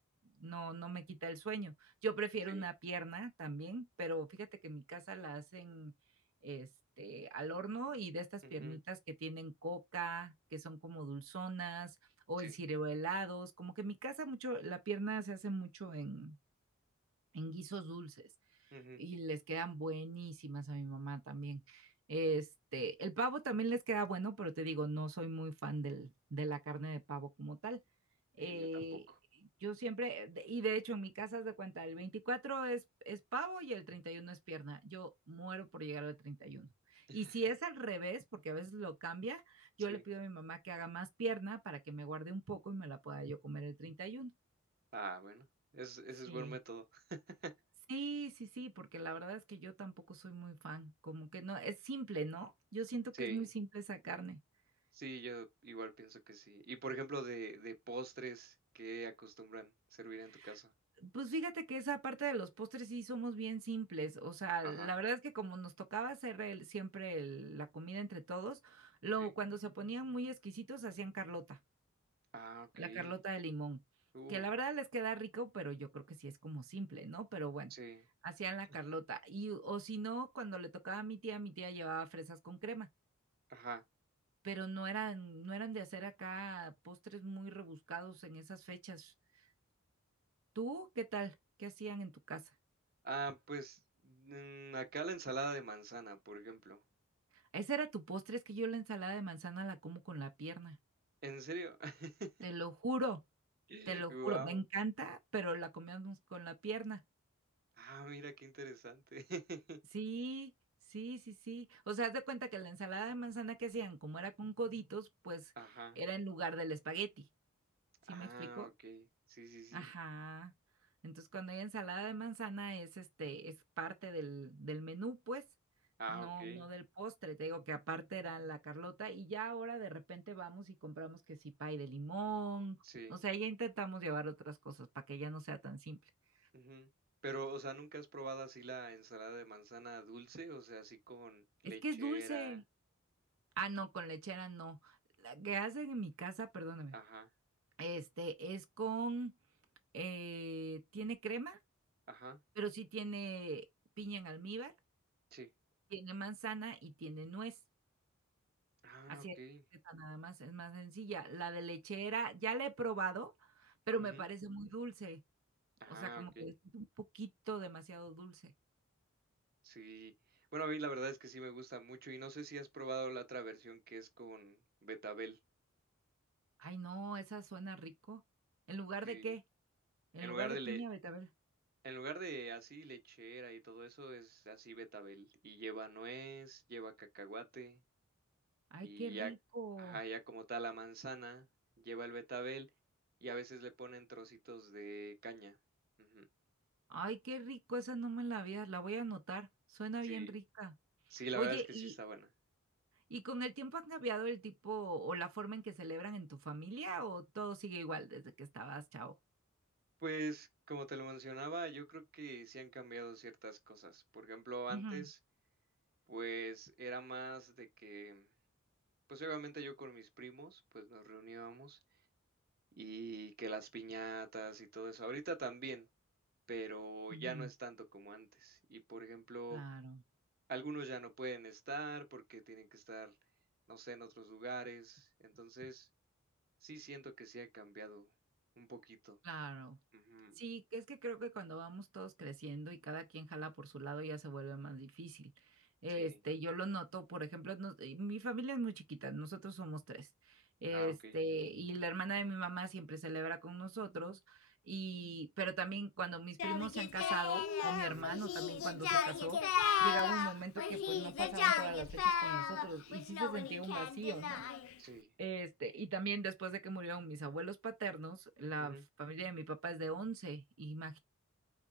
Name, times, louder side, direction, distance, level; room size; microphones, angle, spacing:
voice 1, 0.4-5.9 6.4-6.7 7.0-11.9 12.3-16.4 17.3-18.3 18.6-27.8 28.4-29.0 29.6-44.3 46.3-46.6 47.9-54.4 60.3-60.5 61.0-71.6 72.8-73.8 74.3-77.7 78.2-82.9 84.4-89.1 90.6-91.3 91.6-92.4 97.5-100.8 102.4-103.2 103.9-107.0 109.9-110.5 110.9-115.5 116.0-117.1 118.1-118.7 119.7-120.5 121.0-125.4 126.1-132.8 133.1-136.0 141.8-142.6 143.6-147.0 147.8-149.3 149.9-151.6 152.6-153.7 154.0-154.7 155.9-157.5 159.1-159.3 159.8-163.3 163.6-165.2 165.9-168.5 176.6-178.2 178.7-179.4 180.1-181.3 188.7-190.0 196.9-200.7 201.4-201.9 203.1-209.1 214.7-215.1 227.1-227.5 229.5-230.0 239.2-239.8 240.4-245.3 245.6-264.5 265.2-271.0, right 3 dB, 80° right, 0.6 m, -41 dB
voice 2, 18.7-19.0 28.4-29.2 37.1-37.5 39.9-40.0 44.9-45.4 45.7-47.5 53.1-53.5 54.9-59.7 60.0-60.7 64.6-64.9 69.2-69.3 72.3-73.1 74.1-74.5 77.7-78.0 83.5-83.8 93.0-96.8 101.2-102.3 103.7-104.6 107.8-109.8 115.6-116.0 118.1-119.9 126.0-126.7 132.8-133.2 136.5-136.9 137.2-142.6 146.9-147.3 152.1-152.4 155.3-155.5 158.8-159.6 164.0-164.2 165.8-166.5 169.6-170.1 170.5-175.4 179.0-179.3 180.2-180.8 181.8-187.8 188.8-189.3 189.8-191.5 191.8-192.7 193.2-195.6 196.0-196.3 200.0-200.3 201.1-202.3 210.0-215.2 216.1-218.3 219.1-221.8 222.8-225.9 226.5-229.6 230.5-233.1 233.7-235.9 236.6-238.1 238.6-239.2 239.9-240.3 245.9-246.2 250.7-251.1 257.9-258.1 264.8-265.1 268.6-268.8, right 3 dB, 45° right, 0.8 m, -45 dB
Singing, 256.4-264.7, left 9 dB, 75° left, 0.4 m, -35 dB
4.6 x 4.0 x 2.4 m
head